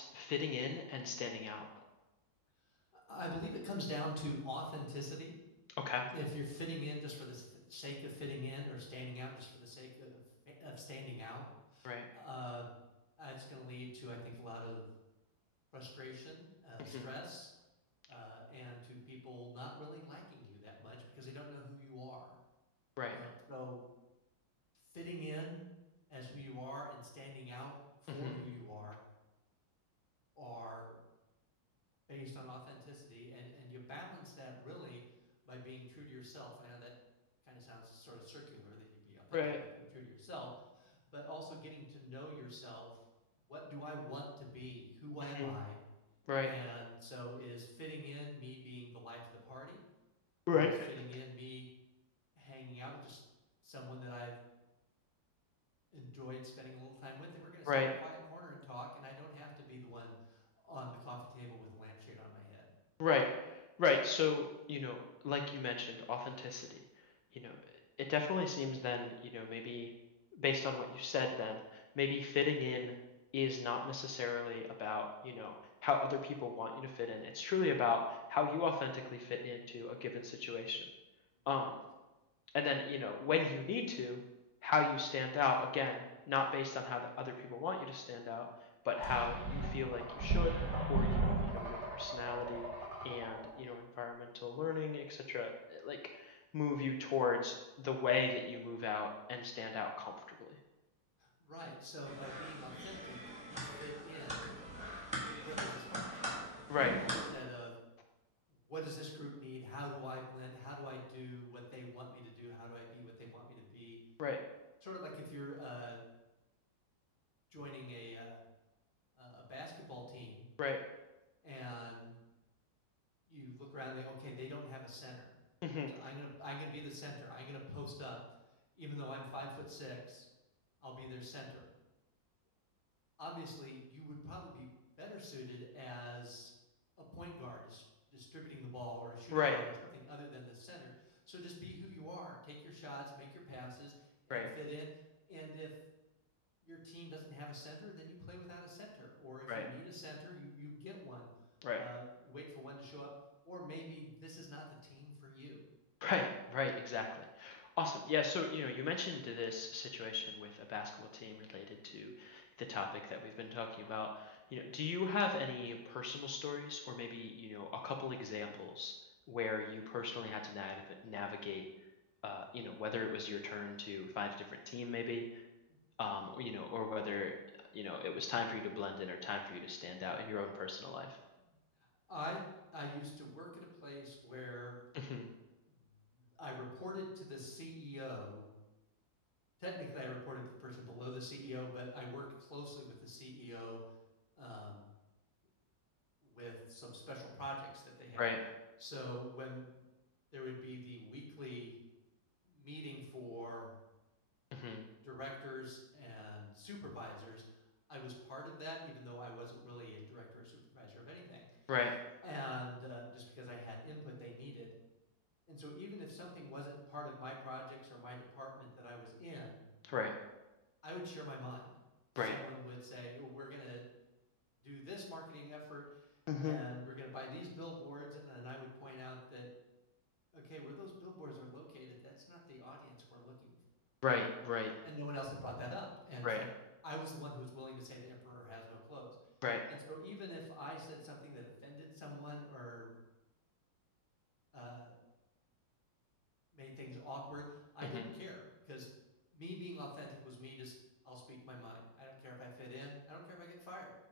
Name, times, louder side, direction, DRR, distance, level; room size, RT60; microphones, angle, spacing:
voice 1, 0.0-1.8 5.8-6.1 11.8-12.1 16.8-17.1 23.0-23.2 28.1-28.4 39.3-39.6 45.3-45.6 46.3-46.5 50.5-50.9 57.7-57.9 63.0-66.8 67.3-67.6 68.0-69.9 70.3-73.0 73.3-80.8 81.5-81.8 82.5-84.2 84.6-90.6 90.9-92.7 93.0-100.6 106.7-107.0 114.2-114.4 120.6-120.8 125.6-125.9 139.3-139.6 144.3-144.5 149.5-149.7 151.6-151.8 156.0-168.9 169.3-171.7 172.2-175.5 176.0-177.3 177.7-181.2 184.9-185.3 198.2-198.4 204.5-204.8 211.7-212.0 219.9-220.2 222.2-222.4 226.3-226.6 234.0-234.8 236.2-236.4 239.4-239.6 247.9-248.1, left 6 dB, 75° left, 5 dB, 1.4 m, -37 dB
voice 2, 2.9-5.4 6.1-11.4 11.7-12.7 13.2-14.9 15.7-17.5 18.1-22.4 23.1-23.8 24.9-25.7 26.1-27.8 28.0-29.0 30.4-31.0 32.1-35.0 35.4-36.9 37.4-39.4 39.7-43.0 43.5-45.8 46.4-49.8 50.5-51.7 52.4-53.2 53.6-54.3 55.9-62.7 101.2-104.5 105.4-106.6 107.0-107.8 108.7-114.0 114.8-116.0 117.5-118.4 119.1-120.5 121.4-122.2 123.3-125.3 125.9-128.2 128.8-130.2 130.8-131.7 133.2-134.7 135.0-136.5 137.0-137.8 138.1-145.0 145.3-145.7 146.6-151.3 151.8-153.1 153.4-155.6 175.7-175.8 181.4-181.5 182.1-182.4 182.7-184.8 186.1-188.5 189.6-193.9 194.4-194.8 196.2-198.3 198.8-199.8 200.3-201.7 202.4-203.7 205.0-207.6 207.9-211.7 212.2-214.7 215.5-219.6 220.8-221.8 222.1-223.9 224.6-229.5 230.3-233.6 234.8-236.5 236.8-239.2 239.7-242.9 244.5-245.0 246.5-248.9 249.3-250.7 251.0-253.9, left 1 dB, 30° left, -2 dB, 1.6 m, -47 dB
sound 1, 89.0-93.6, right 2 dB, 40° right, 2.1 m, -36 dB
sound 2, 102.0-107.3, equal, 5° right, 1.5 m, -43 dB
7.9 x 4.7 x 5.1 m, 1.0 s
omnidirectional pair, 2.0 m